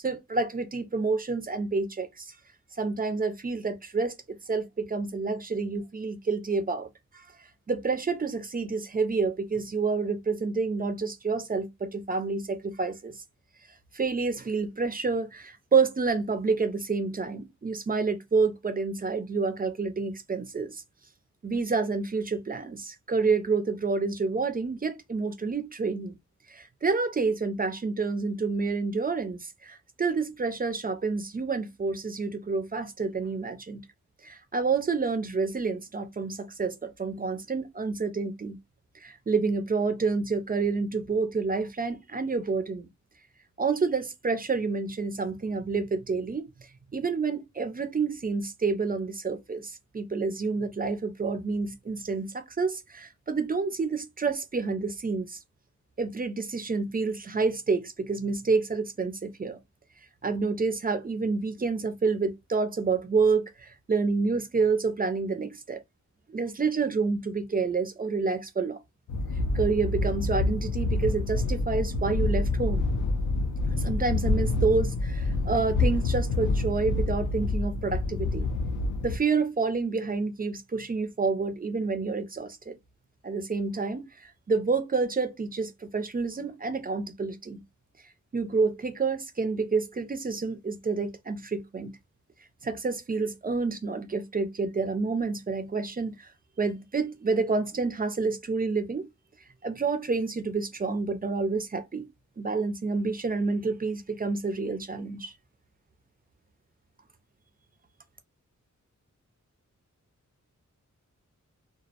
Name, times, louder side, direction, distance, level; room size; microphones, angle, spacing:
voice 1, 0.0-2.3 2.8-6.9 7.1-7.2 7.7-13.2 13.9-20.8 21.4-26.2 26.5-33.8 34.2-38.6 39.0-42.9 43.6-46.5 46.9-55.4 56.0-59.6 60.2-65.8 66.3-68.8 69.5-72.9 73.7-78.5 79.0-82.8 83.2-87.6 88.3-91.9 92.6-96.3 96.6-99.1 99.6-102.1 102.4-105.3, right 4 dB, 30° right, 0.4 m, -28 dB
sound 1, 69.1-79.2, left 2 dB, 70° left, 0.5 m, -27 dB
2.2 x 2.0 x 2.7 m
wide cardioid pair, 120°, 30 cm